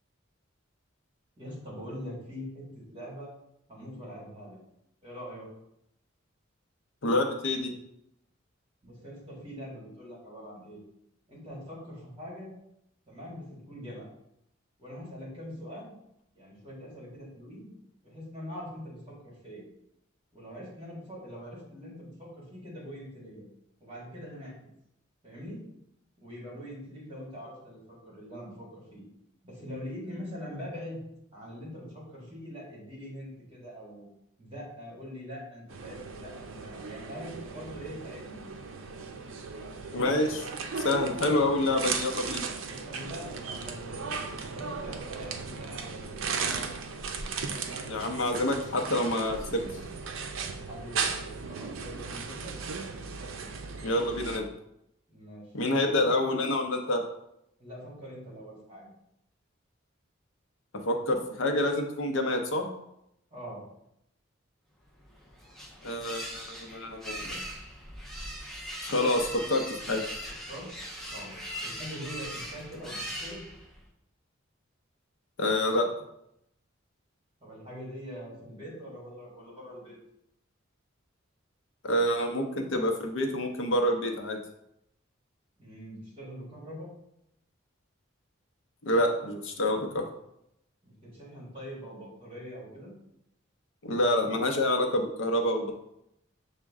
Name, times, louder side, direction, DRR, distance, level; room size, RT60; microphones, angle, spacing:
voice 1, 1.4-3.3 3.7-4.6 5.0-5.5 8.8-10.8 11.3-12.5 13.1-14.0 14.8-15.9 16.3-17.7 18.0-19.6 20.3-23.4 23.8-24.5 25.2-25.6 26.2-29.0 29.4-31.0 31.3-34.1 34.4-38.4 41.2-41.7 42.6-46.1 50.5-52.5 55.1-56.3 57.6-58.9 63.3-63.6 70.5-70.7 71.1-73.4 77.4-80.0 85.6-86.9 90.8-92.9, equal, 25° right, -6 dB, 1.6 m, -43 dB
voice 2, 7.0-7.7 39.9-40.5 40.8-42.5 47.8-49.6 53.8-54.4 55.5-57.0 60.8-62.6 65.8-67.4 68.8-70.0 75.4-75.9 81.8-84.4 88.8-90.1 93.8-95.8, left 1 dB, 70° left, 3 dB, 0.6 m, -27 dB
sound 1, 35.7-54.4, right 5 dB, 80° right, 0.5 m, -36 dB
sound 2, 65.0-73.9, equal, ahead, 0.5 m, -40 dB
6.2 x 2.1 x 3.5 m, 0.79 s
head